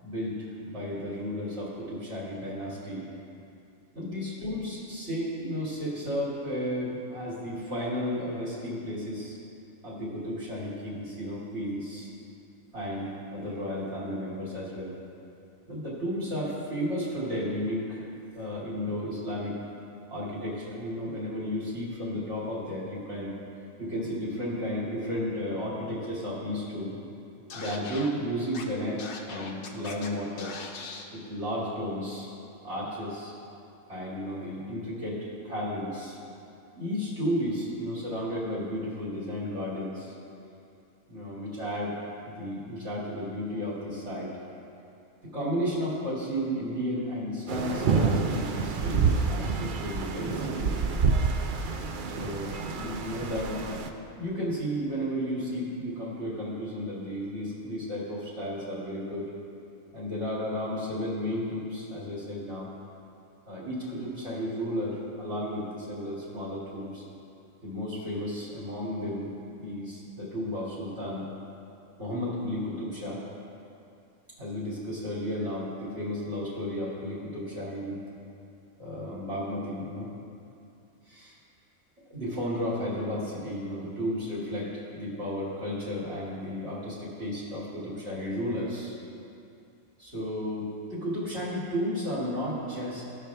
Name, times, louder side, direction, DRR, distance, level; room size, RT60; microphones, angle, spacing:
voice 1, 0.0-3.1 3.9-9.4 9.8-12.1 12.7-15.0 15.7-18.0 18.3-19.6 20.1-23.4 23.8-27.0 27.5-30.5 31.1-32.3 32.6-33.3 33.9-36.2 36.7-40.1 41.1-42.0 42.2-44.3 45.2-51.0 51.5-51.7 52.1-59.2 59.9-62.7 63.5-67.0 67.6-69.3 69.6-71.3 72.0-73.2 74.4-78.0 78.8-80.1 81.1-81.3 82.1-88.9 90.0-93.0, equal, 50° right, -9 dB, 2.8 m, -33 dB
Scratching (performance technique), 27.5-28.1 28.5-28.6 29.0-30.1 30.4-31.1, left 4 dB, 70° left, 1.3 m, -40 dB
sound 1, 47.5-53.9, right 5 dB, 65° right, 0.5 m, -28 dB
17.5 x 6.2 x 3.5 m, 2.6 s
omnidirectional pair, 1.6 m